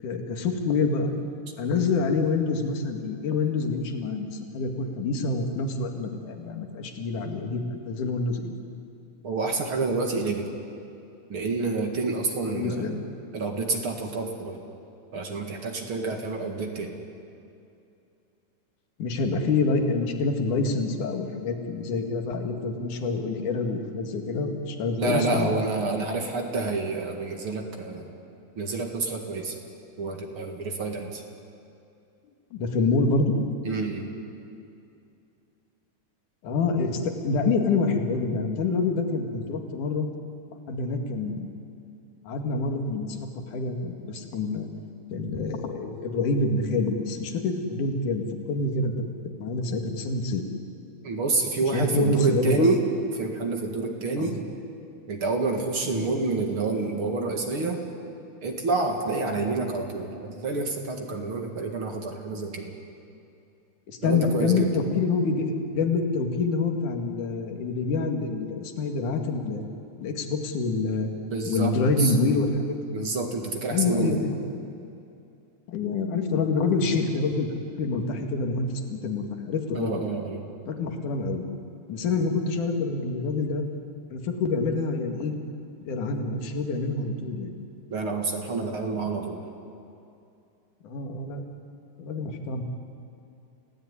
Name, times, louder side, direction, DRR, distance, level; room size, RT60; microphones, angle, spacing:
voice 1, 0.0-1.1 1.6-8.5 12.5-13.1 19.0-25.5 32.5-33.4 36.4-40.1 40.5-41.5 42.3-44.7 45.1-48.9 49.4-50.4 51.7-52.7 54.2-54.4 55.9-56.0 63.9-69.6 70.0-71.1 71.5-72.8 73.7-74.4 75.7-77.5 77.8-80.0 80.7-81.5 81.9-83.6 84.1-85.3 85.8-87.5 90.8-91.4 92.0-92.6, left 3 dB, 70° left, 4 dB, 3.5 m, -27 dB
voice 2, 9.2-10.6 11.3-12.9 13.3-14.6 15.1-16.9 25.0-28.1 28.6-29.6 30.0-31.2 33.6-34.1 51.0-52.9 53.1-54.4 55.1-57.8 58.4-62.7 64.0-64.7 71.3-71.7 72.0-72.1 72.9-74.2 79.7-80.4 87.9-89.4, right 3 dB, 45° right, 3 dB, 2.6 m, -28 dB
29.0 x 17.0 x 9.8 m, 2.6 s
omnidirectional pair, 3.7 m